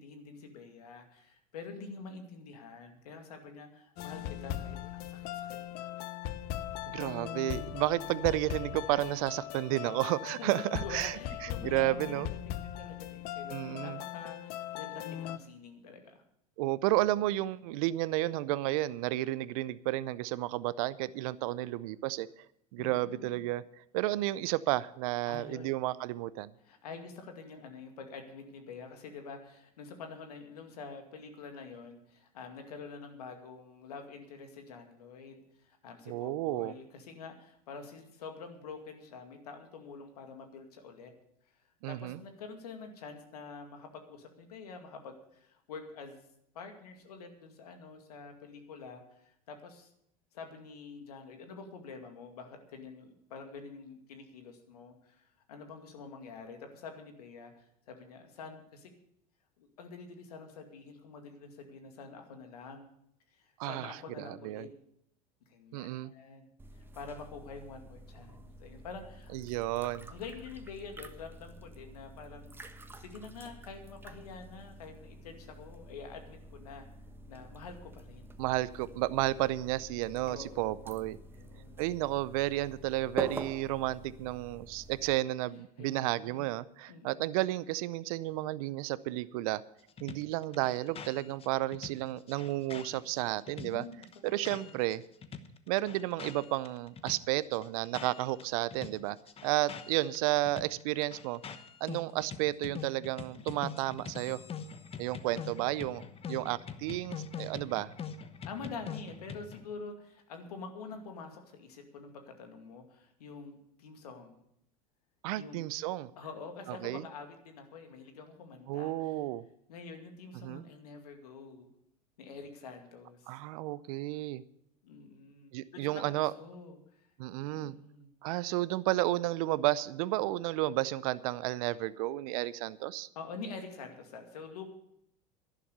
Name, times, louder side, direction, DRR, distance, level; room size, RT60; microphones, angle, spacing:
voice 1, 0.0-5.9 10.4-16.2 22.8-23.5 25.3-25.7 26.6-41.1 41.4-46.3 46.5-49.9 50.3-58.9 59.6-62.9 63.3-64.7 65.5-66.5 67.0-69.4 70.1-72.6 73.0-76.9 77.3-78.3 80.3-80.9 81.3-81.8 85.8-86.5 86.9-87.4 93.6-94.8 105.2-106.0 108.5-114.4 115.3-115.6 116.2-119.2 119.7-121.7 122.2-123.4 124.8-127.1 127.5-128.1 133.2-134.7, left 4 dB, 80° left, 5 dB, 2.2 m, -47 dB
sound 1, 4.0-15.4, left 12 dB, 55° left, 0.9 m, -39 dB
voice 2, 6.9-11.2 11.4-12.3 13.5-14.0 16.6-22.4 22.7-23.6 23.9-26.5 36.1-36.7 41.8-42.2 63.6-64.7 65.7-66.1 69.3-70.1 78.4-81.2 81.8-89.6 90.0-93.8 94.2-95.0 95.7-99.2 99.4-101.4 101.8-104.4 105.0-107.9 115.2-116.1 116.7-117.0 118.7-119.4 120.4-120.6 123.3-124.4 125.5-126.3 127.2-127.7 128.2-133.1, right 17 dB, 65° right, 18 dB, 0.6 m, -32 dB
sound 2, 66.6-85.2, right 2 dB, 10° right, 1.1 m, -47 dB
sound 3, 90.0-95.0 95.2-98.4 98.7-109.6, left 6 dB, 30° left, 1.1 m, -44 dB
11.5 x 11.0 x 6.7 m, 0.73 s
hypercardioid pair, 85°, 19 cm